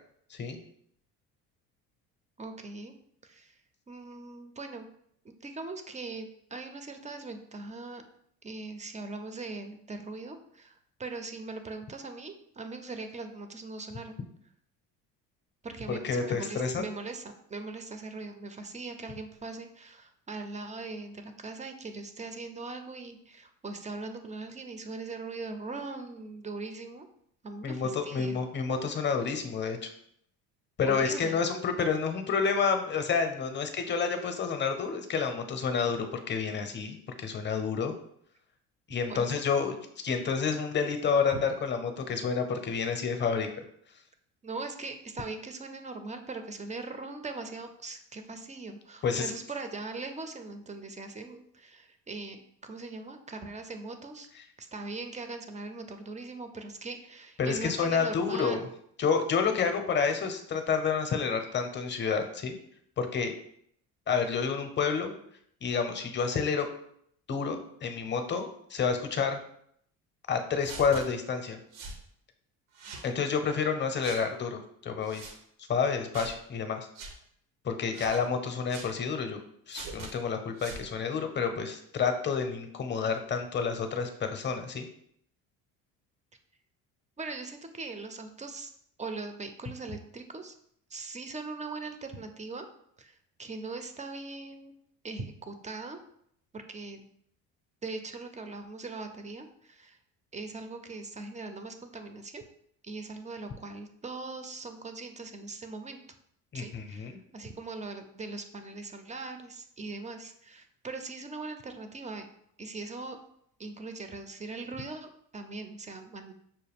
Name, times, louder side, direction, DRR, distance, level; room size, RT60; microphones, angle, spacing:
voice 1, 2.4-2.9 3.2-3.6 3.9-4.9 5.2-8.0 8.4-14.2 15.6-27.1 27.4-28.4 30.8-31.4 39.1-39.3 44.4-54.3 54.6-58.6 87.2-88.7 89.0-90.5 90.9-92.7 93.0-94.7 95.0-96.0 96.5-97.1 97.8-100.0 100.3-102.4 102.8-106.0 106.5-112.3 112.6-113.2 113.6-116.3, right 3 dB, 20° right, 7 dB, 0.5 m, -40 dB
voice 2, 15.9-16.9 27.6-29.9 30.8-37.9 38.9-39.8 40.0-43.5 49.0-49.3 57.4-58.6 59.0-62.6 63.0-63.3 64.1-65.1 65.6-66.7 67.3-69.4 70.3-71.6 73.0-75.2 75.7-76.9 77.6-79.4 79.7-84.9 106.5-107.2, left 5 dB, 30° left, 7 dB, 0.7 m, -29 dB
sound 1, 70.6-71.0 71.7-72.0 72.7-73.1 74.0-74.2 75.0-75.4 76.1-76.4 76.9-77.1 77.9-78.2 78.7-78.9 79.7-80.1 80.6-80.9, right 3 dB, 80° right, 0.9 m, -42 dB
5.7 x 2.2 x 3.4 m, 0.69 s
supercardioid pair, 80°, 39 cm